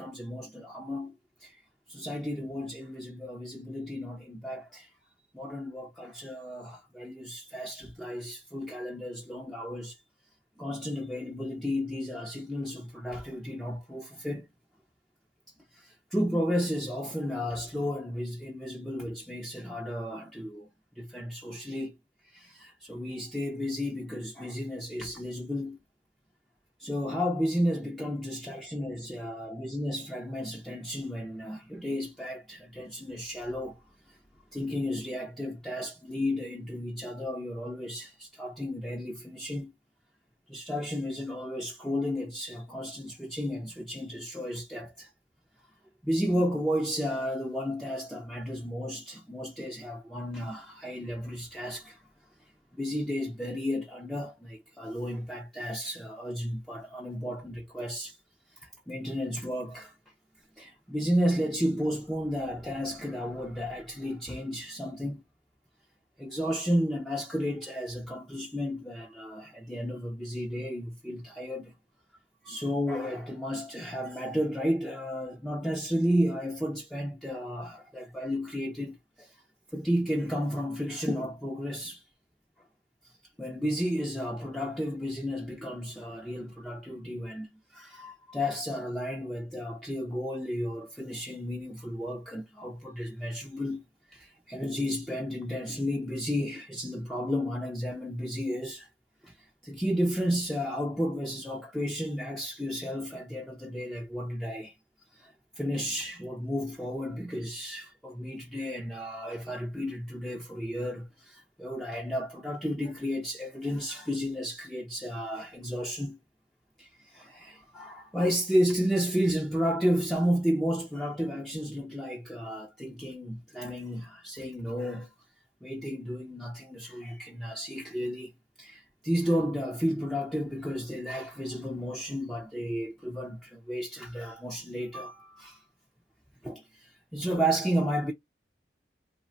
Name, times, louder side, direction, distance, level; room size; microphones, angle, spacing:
voice 1, 0.0-1.6 1.9-4.9 5.3-10.0 10.6-14.5 15.7-20.7 21.0-22.0 22.3-25.8 26.8-33.8 34.5-39.7 40.5-45.1 46.0-52.0 52.7-58.2 58.6-59.9 60.6-65.2 66.2-71.7 72.4-79.3 79.7-82.0 83.4-87.5 87.7-93.8 94.1-98.9 99.2-104.7 105.1-116.2 116.8-125.1 125.6-128.3 128.6-135.6 136.4-138.1, equal, ahead, 0.4 m, -32 dB
3.1 x 2.1 x 2.6 m
head